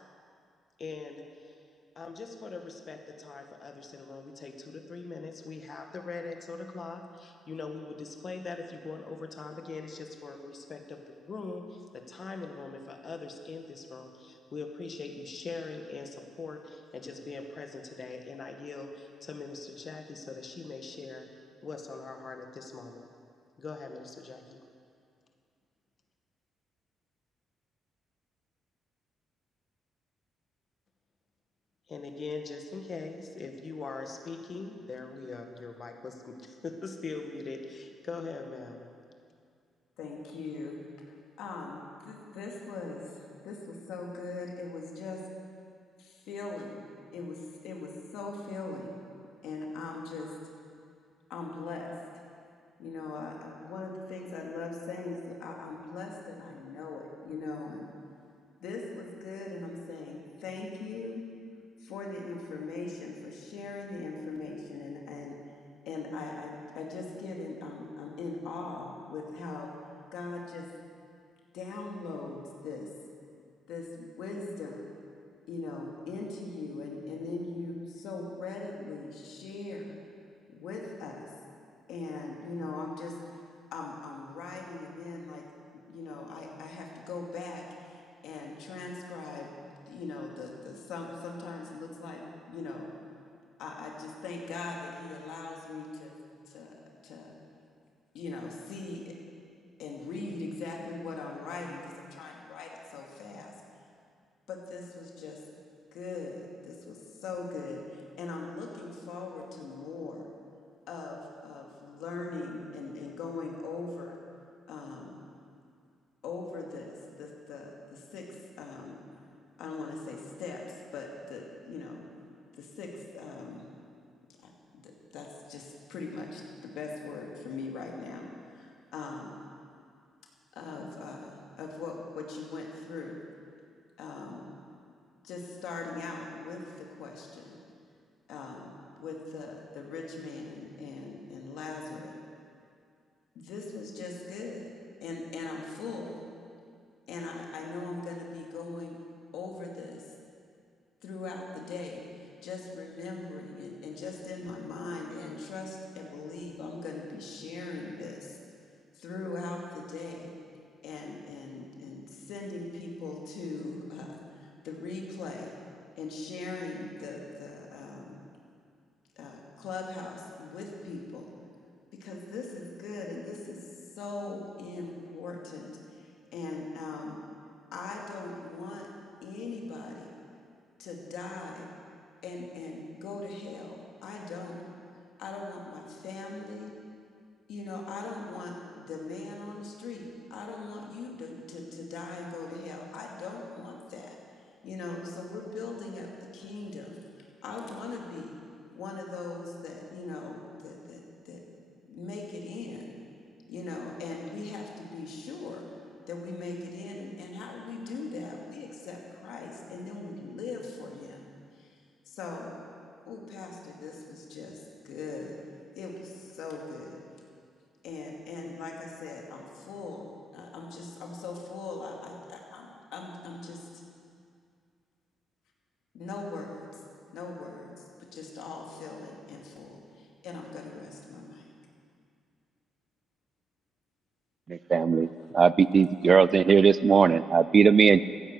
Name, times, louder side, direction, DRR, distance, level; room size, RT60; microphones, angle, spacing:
voice 1, 0.8-1.6 2.0-21.3 21.6-23.1 23.6-24.6 31.9-38.8, left 4 dB, 45° left, 4 dB, 1.7 m, -42 dB
voice 2, 40.0-40.8 41.4-45.2 46.0-49.0 49.4-50.3 51.3-51.9 52.8-57.9 58.6-61.2 61.8-65.4 65.9-69.7 70.1-70.7 71.5-72.9 73.7-74.9 75.5-79.9 80.5-81.2 81.9-83.4 83.7-85.4 85.7-89.5 89.9-92.2 92.5-92.9 93.6-96.2 96.5-96.7 97.0-97.3 98.1-99.1 99.8-103.5 104.5-105.4 105.9-110.3 110.9-114.2 114.7-115.2 116.2-118.3 118.6-119.0 119.6-120.6 120.9-122.1 122.6-123.6 124.4-129.3 130.5-133.2 134.0-134.5 135.2-137.6 138.3-142.1 143.3-144.7 145.0-146.3 147.1-149.0 149.3-150.0 151.0-152.0 152.4-158.4 158.9-160.3 160.8-165.5 166.0-168.2 169.2-171.3 171.9-173.6 174.0-177.1 177.7-178.9 179.2-180.1 180.8-181.7 182.2-184.6 185.2-186.7 187.5-194.2 194.6-198.4 198.7-201.4 201.8-202.9 203.5-205.6 206.1-211.2 211.6-211.8 212.1-212.5 213.0-215.3 215.8-217.0 217.8-223.6 225.9-226.7 227.1-227.7 228.0-231.4 235.0-235.1, left 3 dB, 85° left, 0 dB, 2.4 m, -40 dB
voice 3, 234.5-238.0, right 6 dB, 45° right, 18 dB, 0.4 m, -20 dB
15.0 x 10.5 x 8.1 m, 2.3 s
cardioid pair, 90°, 0 cm